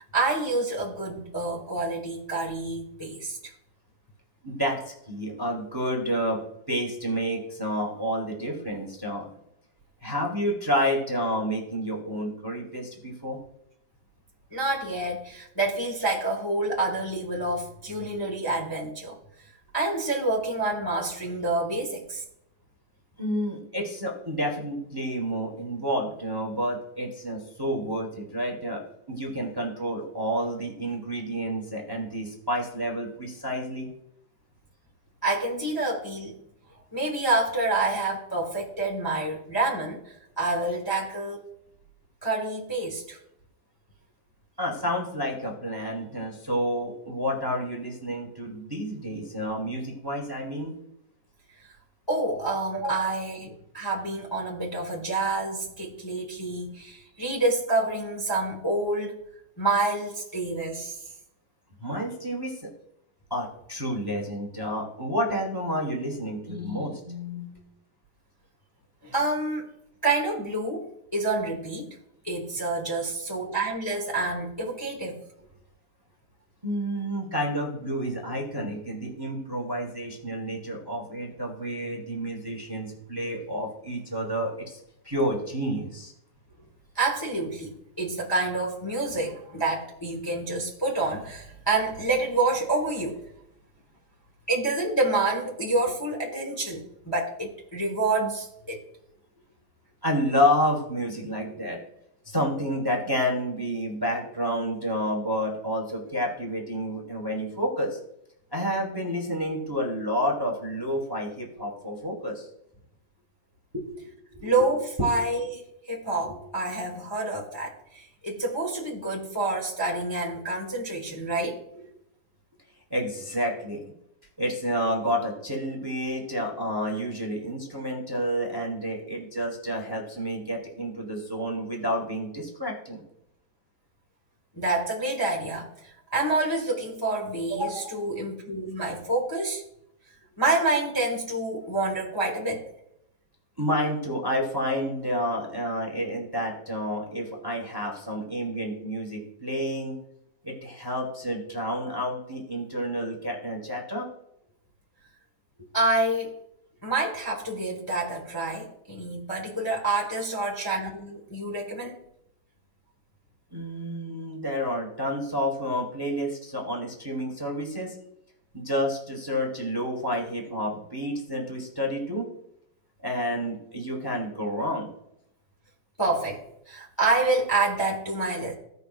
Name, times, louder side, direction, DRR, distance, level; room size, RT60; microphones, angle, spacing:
voice 1, 0.1-3.5 14.5-19.2 19.7-22.2 35.2-36.3 36.9-40.0 40.4-41.5 42.2-43.2 52.1-59.1 59.6-61.0 69.0-69.7 70.0-72.0 72.2-75.2 86.9-93.2 94.5-98.8 114.4-115.6 115.9-121.9 134.5-139.6 140.4-142.6 155.7-156.3 156.8-162.0 176.0-178.5, right 2 dB, 15° left, -3 dB, 1.1 m, -28 dB
voice 2, 4.4-6.4 6.7-9.3 10.0-13.4 17.3-17.5 23.2-28.8 29.1-33.9 44.6-50.7 61.8-62.7 63.3-67.5 76.6-84.8 85.0-86.1 100.0-101.8 102.2-108.0 108.5-112.5 113.7-114.5 116.3-116.4 122.9-123.8 124.4-133.0 143.6-150.0 150.4-154.1 163.5-167.9 168.5-172.3 173.0-174.9, equal, 15° right, 0 dB, 1.3 m, -29 dB
16.0 x 5.4 x 2.5 m, 0.79 s
omnidirectional pair, 2.1 m